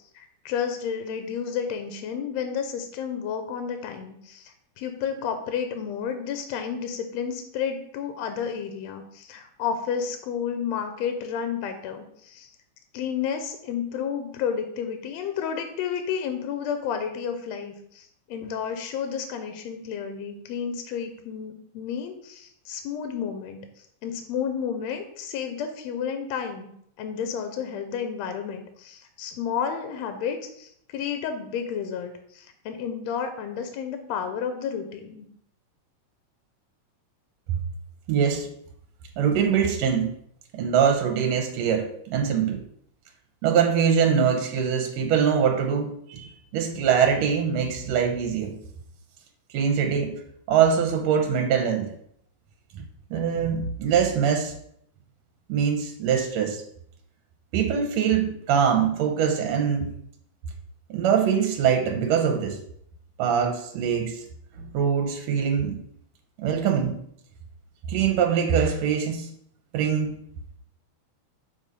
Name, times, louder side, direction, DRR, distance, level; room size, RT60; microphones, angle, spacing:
voice 1, 0.2-12.5 12.9-26.7 27.0-35.3, left 7 dB, 75° left, 7 dB, 1.7 m, -31 dB
voice 2, 38.1-38.5 39.2-40.1 40.5-42.6 43.4-48.5 49.5-50.2 50.5-51.9 52.8-52.9 53.1-54.5 55.5-56.6 57.5-59.9 60.9-62.6 63.2-64.2 64.6-65.8 66.4-67.0 67.9-69.3 69.7-70.2, right 7 dB, 75° right, 4 dB, 1.7 m, -23 dB
6.5 x 3.8 x 5.3 m, 0.69 s
omnidirectional pair, 3.4 m